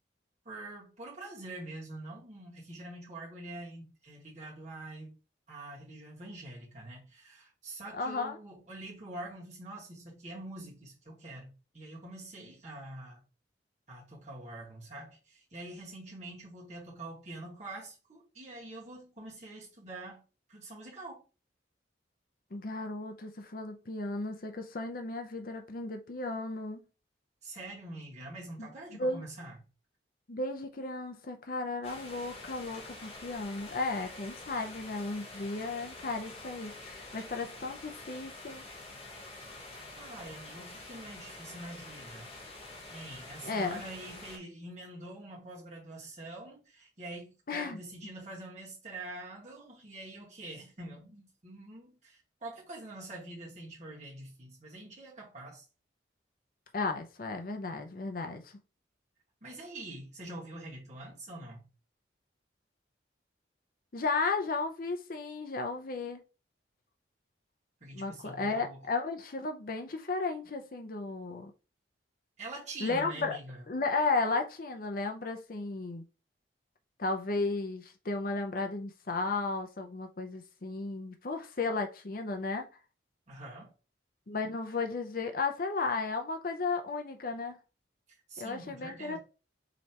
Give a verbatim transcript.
Por, por o prazer mesmo, não é que geralmente o órgão ele é, é ligado à, à religião evangélica, né? Só que Aham. eu olhei pro órgão e falei assim, nossa, isso aqui é música, isso aqui eu quero. E aí eu comecei a, a tocar o órgão, sabe? E aí recentemente eu voltei a tocar o piano clássico e aí eu vou, comecei a estudar produção musical. Garoto, você falando piano, sei que o sonho da minha vida era aprender piano. Sério, amiga? Mas não tá tarde pra De- começar? Desde criança, cara, era louca, louca por piano. É, quem sabe, né? Um dia, cara, isso aí. Mas parece tão difícil. Ai, amiga, o que que não é difícil na vida? Hein, a senhora É. aí fe- emendou uma pós-graduação e aí estava decidindo fazer um mestrado e aí o quê? Hum, Qualquer coisa na nossa vida, se a gente for ver, é difícil, mas a gente é capaz. Ah, isso é verdade, verdade. Mas aí, você já ouviu o reggaeton antes ou não? Já, já ouvi, sim, já ouvi. Porque, tipo Uma co- assim, é, o... é um estilo bem diferente, assim, do. é latino, né, Lembra. amiga? le- É, latino, lembra, assim. Talvez ter uma lembrada de salsa, alguma coisa assim. Por ser latino, né? Aham. Mas não vou dizer. Ah, sei lá, é uma coisa única, né? Eu Sim, achei com bem certeza. interessante.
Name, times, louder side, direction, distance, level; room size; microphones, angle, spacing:
voice 1, 0.5-5.1 5.5-13.2 13.9-20.2 20.5-21.2 27.4-29.6 39.4-42.3 42.9-55.7 59.4-61.7 67.8-68.8 72.4-73.6 83.3-83.7 88.3-89.2, right 2 dB, 40° right, 1.8 m, -45 dB
voice 2, 7.9-8.4 22.5-26.8 28.6-28.7 29.0-29.2 30.3-38.6 43.4-43.8 47.5-47.8 56.7-58.5 63.9-66.2 67.9-71.5 72.8-73.4 73.7-76.0 77.0-82.7 84.3-87.6 88.4-89.2, left 3 dB, 50° left, 0.6 m, -34 dB
sound 1, 31.8-44.4, left 2 dB, 35° left, 1.1 m, -47 dB
5.0 x 3.2 x 2.9 m
head